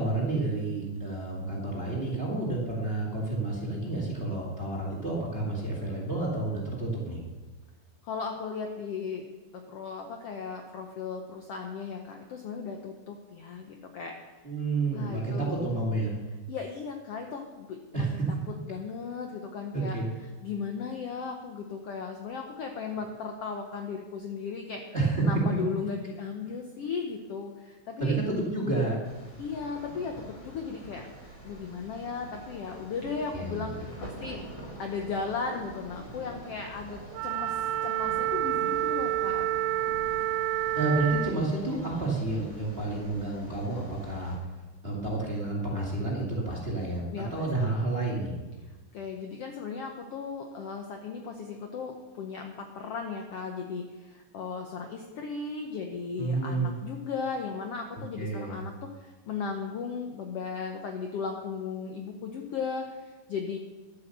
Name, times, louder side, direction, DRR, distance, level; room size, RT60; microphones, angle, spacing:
voice 1, 0.0-7.2 14.4-16.1 17.9-18.2 19.7-20.1 24.9-25.2 25.5-25.6 28.0-29.0 33.3-33.6 40.8-44.3 44.8-48.4 56.2-56.7 58.2-58.6, right 2 dB, 20° right, -3 dB, 2.1 m, -30 dB
voice 2, 8.0-9.3 9.5-14.2 14.9-15.6 16.5-18.2 18.6-20.0 20.4-24.9 25.2-28.2 29.4-34.4 34.8-39.5 39.8-40.0 47.1-47.7 48.9-63.6, left 5 dB, 65° left, 3 dB, 1.6 m, -36 dB
sound 1, 29.0-44.4, right 1 dB, 10° left, 2.1 m, -45 dB
Wind instrument woodwind instrument, 37.1-41.4, right 14 dB, 85° right, 2.2 m, -29 dB
12.0 x 8.4 x 6.7 m, 1.2 s
omnidirectional pair, 3.7 m